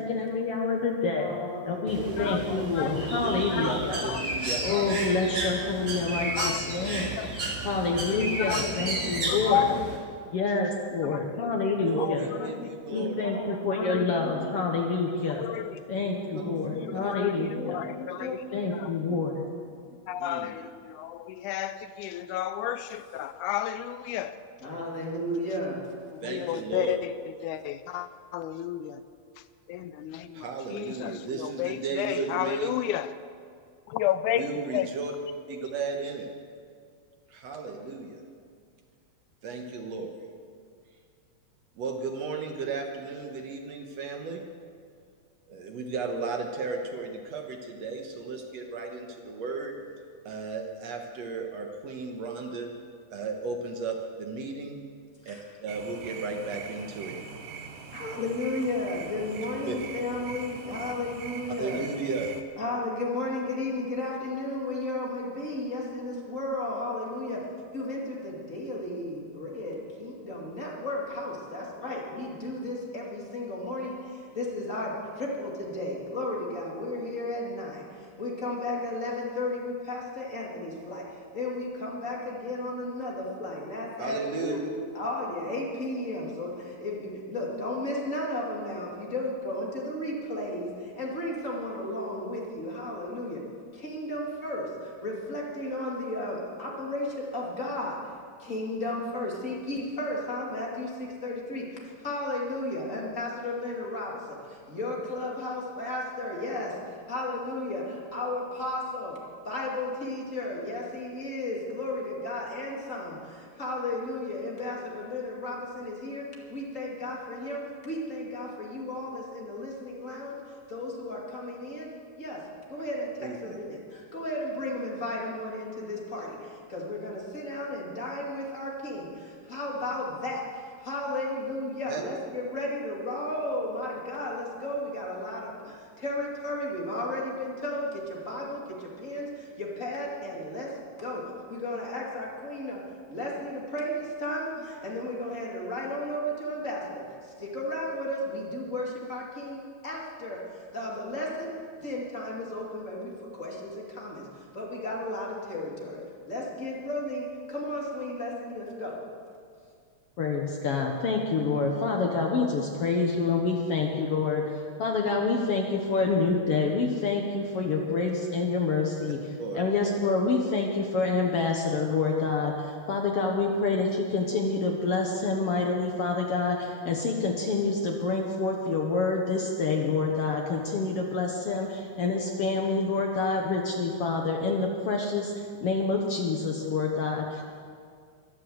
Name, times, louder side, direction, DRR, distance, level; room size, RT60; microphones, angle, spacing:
voice 1, 0.0-1.3 1.7-4.1 4.6-7.1 7.6-9.6 10.3-12.3 12.9-15.4 15.9-17.8 18.5-19.3 160.2-169.2 169.5-187.4, left 4 dB, 60° left, 1 dB, 1.8 m, -27 dB
voice 2, 1.2-3.2 12.2-14.5 15.9-17.0 17.3-18.8 19.1-19.3 24.6-25.8 55.2-55.4 57.9-61.9 62.6-67.5 67.7-93.4 93.7-98.0 98.4-106.8 107.1-109.2 109.4-120.4 120.7-122.4 122.7-141.2 141.5-159.0, left 1 dB, 25° left, -3 dB, 2.7 m, -34 dB
Bird, 1.9-10.0, right 2 dB, 45° right, 3.2 m, -33 dB
voice 3, 2.0-2.5 2.8-3.0 3.3-4.3 4.7-4.9 6.3-7.3 8.1-9.9 11.1-11.5 12.0-12.8 13.7-14.1 15.2-15.8 16.9-18.4 18.7-19.0 20.1-24.4 26.1-27.2 27.4-29.0 29.4-33.1 33.9-34.9, left 12 dB, 85° left, 12 dB, 2.0 m, -32 dB
voice 4, 3.2-4.8 11.8-13.1 16.4-16.5 17.0-17.1 18.1-18.4 20.2-20.5 26.2-27.0 30.3-32.7 34.3-35.1 35.5-36.3 37.3-38.2 39.4-40.1 41.8-44.4 45.5-49.7 50.3-52.7 53.1-54.8 55.3-57.2 59.7-59.8 61.6-62.3 84.0-84.6 123.2-123.6 131.9-132.0 169.4-169.6, right 4 dB, 65° right, 3 dB, 2.1 m, -34 dB
sound 1, 55.7-62.4, right 6 dB, 85° right, 2.5 m, -42 dB
22.5 x 7.6 x 7.9 m, 2.2 s
omnidirectional pair, 3.5 m